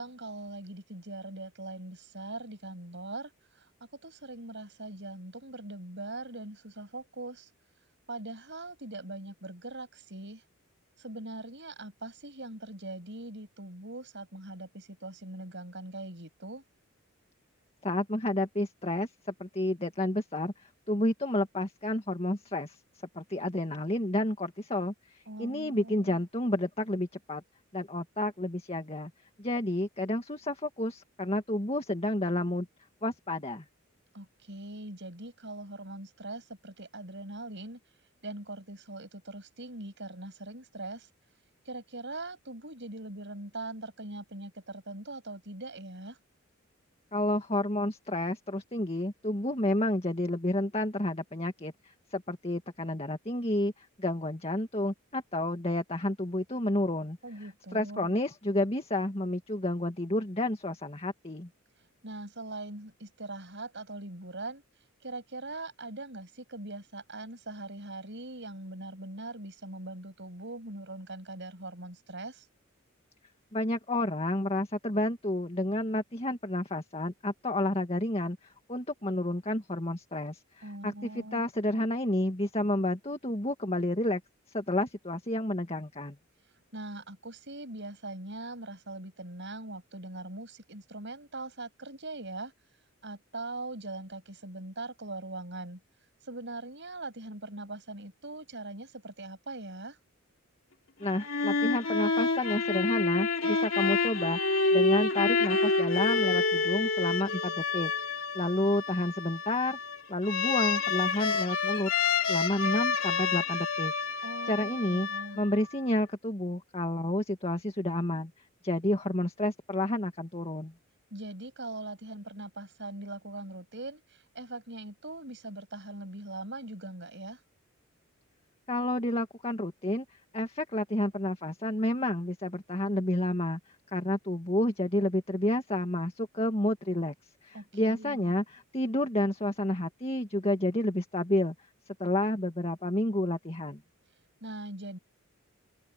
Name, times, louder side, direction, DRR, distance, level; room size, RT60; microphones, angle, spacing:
voice 1, 0.0-3.3 3.6-3.7 4.0-7.5 8.1-10.4 11.0-16.6 25.3-26.2 34.1-37.8 38.2-41.1 41.7-46.2 57.2-58.1 62.0-64.6 65.0-72.5 80.6-81.9 86.7-92.5 93.0-95.8 96.2-100.0 114.2-115.4 121.1-127.4 137.5-138.3 144.4-145.0, right 2 dB, 55° right, 8.0 m, -41 dB
voice 2, 17.8-19.1 19.4-22.8 23.1-27.4 27.7-29.1 29.4-32.7 33.0-33.6 47.1-57.2 57.7-61.5 73.5-84.2 84.5-86.2 101.0-109.8 110.1-111.9 112.3-115.1 115.4-118.3 118.6-120.7 128.7-130.0 130.3-137.1 137.4-141.5 142.0-143.8, left 1 dB, 25° left, 2.1 m, -30 dB
sound 1, 101.0-115.7, left 4 dB, 60° left, 3.5 m, -28 dB
open air
head